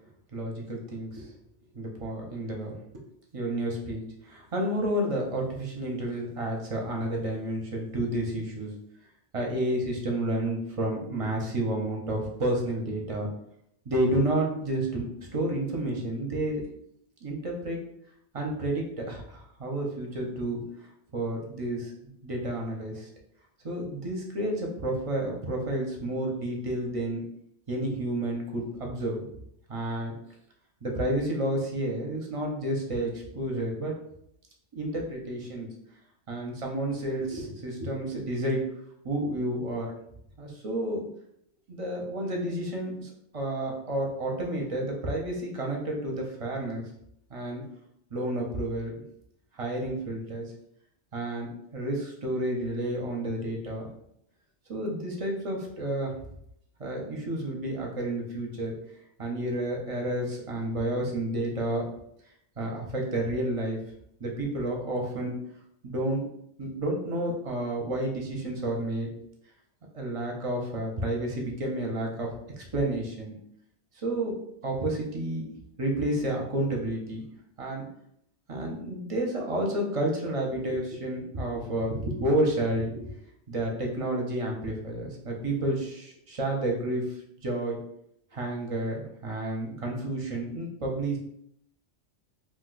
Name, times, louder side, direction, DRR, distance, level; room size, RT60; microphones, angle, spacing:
voice 1, 0.3-1.3 1.7-2.7 3.3-8.7 9.3-13.3 13.9-16.6 17.2-17.8 18.3-20.6 21.1-21.9 22.2-23.1 23.6-27.2 27.7-29.3 29.7-30.1 30.8-33.9 34.7-35.7 36.3-38.6 39.0-39.9 40.4-41.1 41.7-46.8 47.3-47.6 48.1-49.0 49.5-50.5 51.1-53.9 54.7-56.2 56.8-58.8 59.2-61.9 62.6-63.8 64.2-65.4 65.8-66.2 66.6-69.1 69.9-73.4 73.9-75.5 75.8-77.2 77.6-77.8 78.5-83.1 83.5-87.8 88.3-91.2, right 1 dB, 40° right, 0 dB, 0.5 m, -30 dB
2.6 x 2.2 x 3.8 m, 0.72 s
omnidirectional pair, 1.2 m